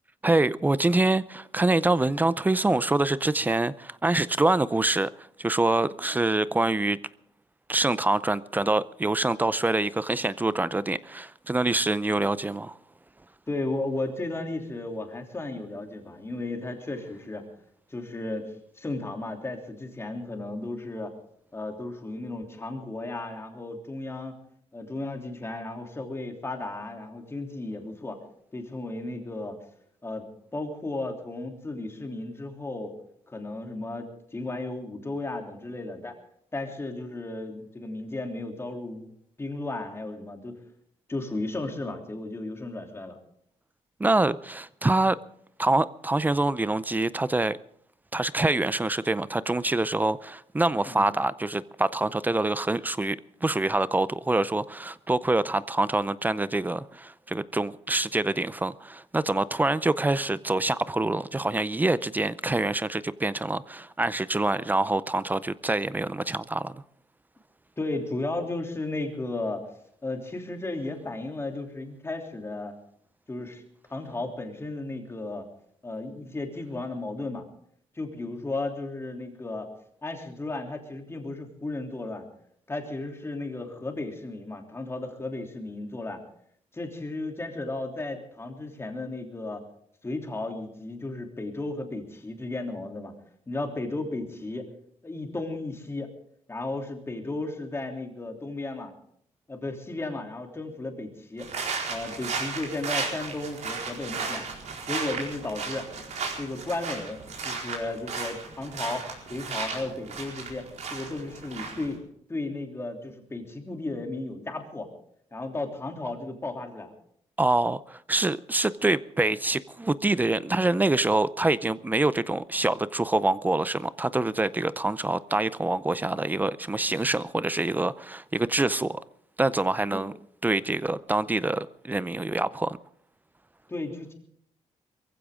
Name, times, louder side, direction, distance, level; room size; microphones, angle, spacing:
voice 1, 0.2-5.1 5.4-7.0 7.7-12.8 44.0-45.2 45.6-47.6 48.1-66.8 117.4-129.0 129.4-130.1 130.4-132.8, right 2 dB, 15° right, 0.5 m, -25 dB
voice 2, 13.5-17.4 17.9-21.1 21.5-24.3 24.7-28.2 28.5-29.6 30.0-32.9 33.3-36.1 36.5-39.1 39.4-40.6 41.1-43.2 50.8-51.1 67.8-69.6 70.0-72.7 73.3-73.6 73.9-75.5 75.8-77.4 77.9-79.7 80.0-82.2 82.7-86.2 86.7-89.6 90.0-93.1 93.5-94.7 95.0-96.1 96.5-98.9 99.5-101.5 101.9-104.4 104.8-105.9 106.4-109.0 109.3-112.0 112.3-114.9 115.3-116.9 129.9-130.0 133.7-134.1, left 2 dB, 20° left, 3.1 m, -34 dB
sound 1, 101.4-112.0, right 4 dB, 65° right, 4.6 m, -35 dB
22.5 x 15.5 x 3.7 m
cardioid pair, 115°, 13 cm